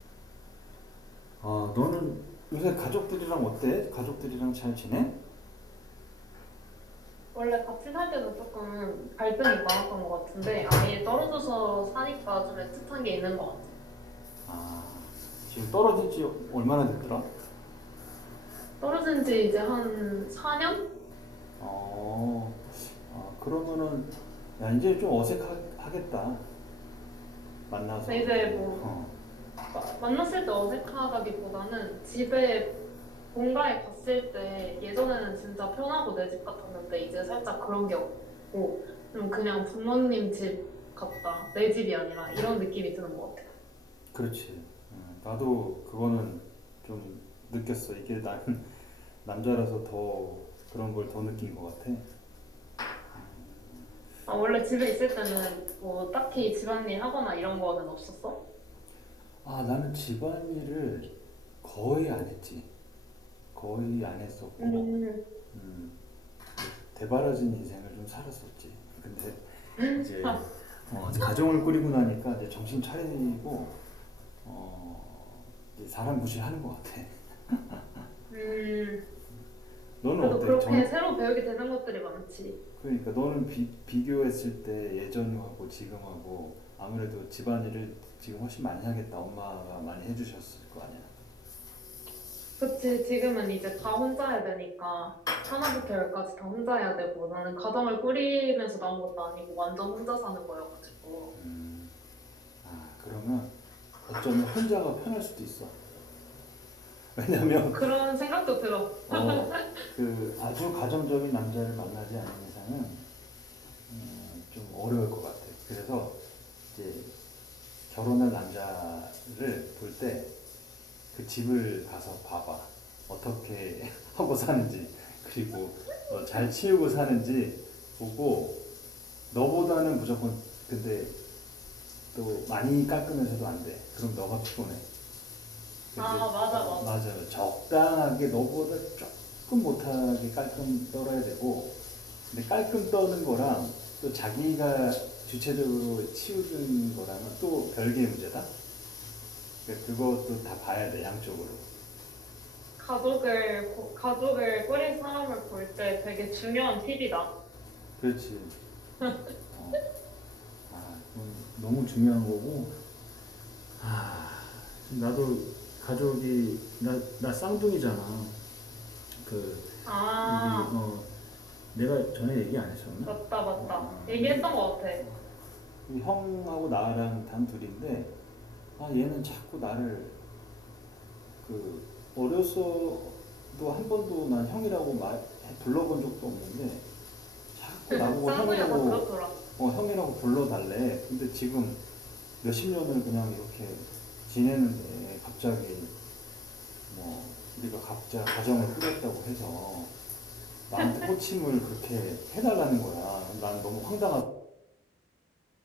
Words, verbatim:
어, 너는 요새 가족들이랑 어때? 가족들이랑 잘 지내? 원래 같이 살 때도 조금 갈등이 많았던 것 같은데 아예 떨어져서 사니까 좀 애틋한 게 있는 것 같아. 아, 지금 떨어진 지 얼마나 됐더라? 떨어진 지 이제 한 사 년? 어, 아, 그러면은 야, 이제 좀 어색하겠다. 만나서. 이제 뭐 어. 마, 만났을 때 어색하다기보다는 집에 본가에 갔을 때 예전에는 진짜 편하고 내 집 같았는데 이제 살짝 그런 게 없고 좀 그냥 부모님 집 같다. 내 집이 아니라 이런 느낌이 드는 것 같아. 그렇지. 나도 그거는 좀 느꼈어. 이게 난 남자라서 더 그런 걸 더 느낀 것 같아. 아, 원래 집에 있을 때는 뭐 딱히 집안일 하거나 이런 거는 없었어? 아, 나는 집안일을 거의 안 했지. 거의 안 했었고 음. 음, 대바라진 인생을 좀 살았었지. 근데 이제 어, 가정을 꾸리고 나니까 이제 정신 차리고 어, 이제 사람 무시하는 것 같아. 음. 너는 그래도 어때? 그렇게 전... 새로 배우게 되는 것들이 많지. 그러니까 너는 비, 비교했을 때 예전하고 지금하고 아무래도 집안일을 지금 훨씬 많이 하겠다. 엄마가 많이 해주셨을 거 아니야. 그치. 지금은 이제 다 혼자 해야 되니까 하나부터 열까지 다 혼자 해야 되고 나는 가정을 꾸리면서 나온 것도 아니고 완전 혼자 사는 거여가지고 음. 아, 그러면 어쩌면 혼자가 편할 수도 있어. 왜냐면 그런 생각도 들어. 어, 그 아주 가정적인 남자를 만나지 않는 이상은 음, 좀 어려울 것 같아. 그래서 이제 결혼할 남자를 볼 때 그 집을 가서 봐봐. 어떻게 하고 사는지 그리고 어, 잘 치우고 사는지 보고 너보다는 무조건 근데 또 많이 깎으면서도 안 돼. 그럼 너가 피곤해. 아 맞아 맞아. 맞아요. 적당하게 너보다 조금 못하게 깔끔 떨어야 되고 근데 깔끔 떠는 거랑 또 자기가 주체적으로 치우는 거랑은 또 별개의 문제다. 그것도 다 봐야 돼, 양쪽으로. 가족을 고, 가족을 꾸린 사람을 볼 때 되게 중요한 팁이다. 그렇지. 어. 아, 너무 중요한 거고. 아, 나도 가족이 나, 나 쌍둥이잖아. 그 아. 우리, 어, 내가 전에 얘기 안 했었나? 맞다 맞다. 어, 얘기했던 거 같아. 형하고 나랑 단 둘인데. 아, 얘는 자꾸 나를 그 어려서도 한 번도 난 형이라고 말 불러본 적도 없는데 자꾸 나보고 형이라고 어 형이라고 불러달래. 근데 지금 몇십 년을 그냥 이렇게 지내는데 갑자기 뭐 우리가 각자 가정을 꾸렸다고 해서 나한테 호칭을 그렇게 해달라는 거야. 난 너무 황당하고.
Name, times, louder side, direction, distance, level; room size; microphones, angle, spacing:
voice 1, 1.5-2.1 2.5-3.8 4.4-5.1 9.4-9.8 10.7-10.9 15.7-17.2 21.6-22.4 23.5-24.0 24.6-25.6 26.1-26.3 27.7-28.0 28.8-29.0 44.2-44.3 45.3-45.7 46.0-46.2 48.1-48.3 49.4-49.6 49.9-50.2 50.8-50.9 51.2-51.3 51.9-52.0 52.8-52.9 59.5-59.9 60.2-60.9 61.8-62.2 63.6-64.1 66.6-66.7 67.1-67.5 70.1-70.3 70.9-72.3 72.7-73.6 76.1-76.6 80.0-80.3 80.7-80.8 82.8-83.7 83.9-84.3 84.7-85.4 86.9-87.0 87.5-87.8 88.6-89.5 95.3-95.7 103.3-103.4 104.1-105.2 107.3-107.6 109.1-109.4 110.0-111.7 112.7-112.8 114.8-115.1 115.9-116.0 116.8-116.9 118.0-118.9 119.4-119.6 120.0-120.2 121.4-121.8 123.6-123.7 124.2-124.6 125.5-125.7 126.3-127.5 128.2-128.4 129.4-130.3 130.9-131.0 132.2-133.5 134.2-134.3 136.1-136.2 136.9-137.0 137.4-138.7 139.5-141.6 142.5-143.6 144.2-145.0 145.5-146.0 146.3-146.9 147.4-148.1 150.0-150.2 150.7-150.9 158.0-158.1 161.6-162.6 163.9-164.0 164.9-165.4 165.9-166.5 166.8-168.2 169.3-169.4 170.3-170.9 171.8-172.6 174.2-174.4 175.9-177.5 177.8-178.0 178.8-179.2 179.6-179.9 182.2-182.9 183.6-185.2 185.7-186.1 186.6-186.7 187.9-189.0 189.6-191.0 191.5-191.6 192.4-193.3 194.4-194.7 195.4-195.5 198.1-199.1 200.7-200.9 201.3-201.6 201.9-204.2, left 1 dB, 20° left, 0.3 m, -29 dB
voice 2, 7.3-13.5 18.8-20.8 28.1-28.8 29.7-32.6 33.3-33.8 34.1-36.3 36.6-38.0 38.5-38.7 39.1-40.6 41.0-43.3 54.3-58.3 64.6-65.2 69.8-70.4 71.1-71.3 78.3-79.0 80.2-82.5 92.6-95.1 95.5-100.7 101.0-101.3 107.8-109.9 125.5-125.6 125.9-126.4 136.0-137.0 152.8-157.3 159.0-159.2 159.7-159.8 169.9-170.7 173.1-175.0 187.9-189.3 200.8-201.1, right 1 dB, 10° right, 0.7 m, -30 dB
3.5 x 2.4 x 2.8 m
head